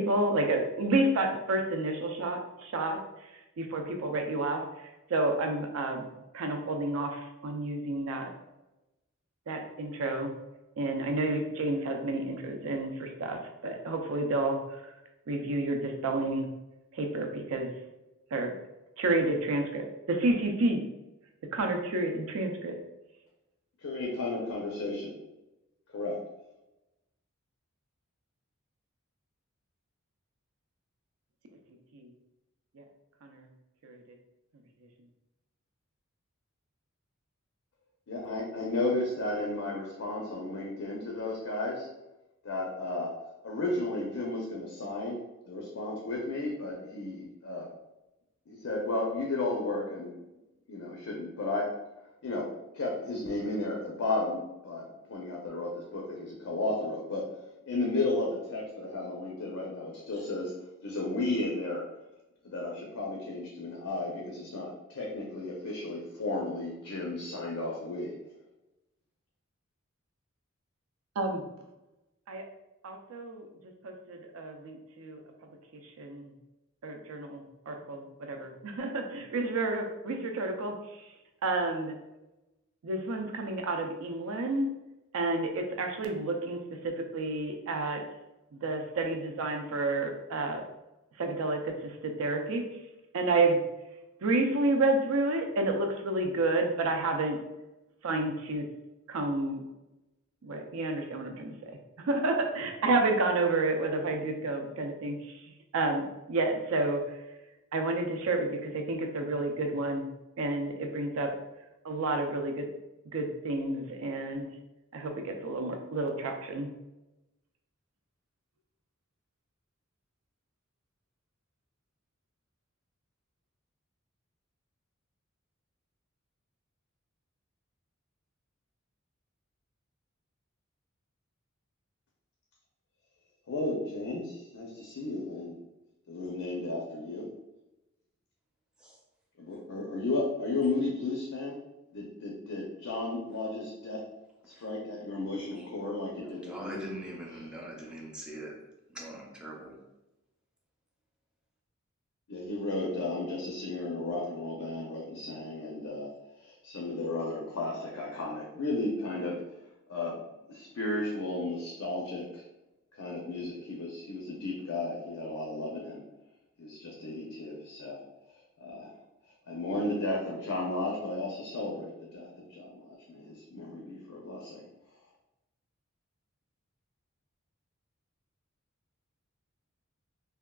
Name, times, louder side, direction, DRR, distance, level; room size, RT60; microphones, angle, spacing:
voice 1, 0.0-3.0 3.6-6.1 6.3-8.3 9.5-10.3 10.8-14.8 15.3-16.5 16.9-17.7 18.3-18.5 19.0-20.8 21.5-22.8 31.9-32.1 32.8-32.9 33.2-33.5 33.8-34.0 71.2-71.4 72.3-72.4 72.8-73.5 73.8-75.2 76.0-76.3 76.8-80.7 81.4-81.9 82.8-84.7 85.1-88.0 88.5-90.6 91.2-92.6 93.1-93.6 94.2-97.4 98.0-98.6 99.1-99.6 100.4-101.7 102.0-105.4 105.7-107.2 107.7-110.1 110.4-111.3 111.8-112.7 113.1-114.5 114.9-116.7, right 2 dB, 80° right, 4 dB, 0.5 m, -30 dB
voice 2, 23.8-25.2 25.9-26.2 38.1-41.9 42.4-43.1 43.4-45.2 45.5-47.7 48.5-50.2 50.7-51.7 52.2-52.5 52.7-57.3 57.7-60.5 60.8-61.8 62.4-68.1 133.5-135.6 136.1-137.3 139.4-141.6 141.9-144.0 144.6-146.8 152.3-156.1 156.4-159.4 159.9-160.2 160.5-162.4 163.0-166.0 166.6-168.0 168.6-169.0 169.5-174.6, left 2 dB, 80° left, -2 dB, 0.5 m, -34 dB
voice 3, 145.5-148.6 148.9-149.8, right 1 dB, 5° right, -2 dB, 0.5 m, -43 dB
3.4 x 2.3 x 2.2 m, 0.97 s
head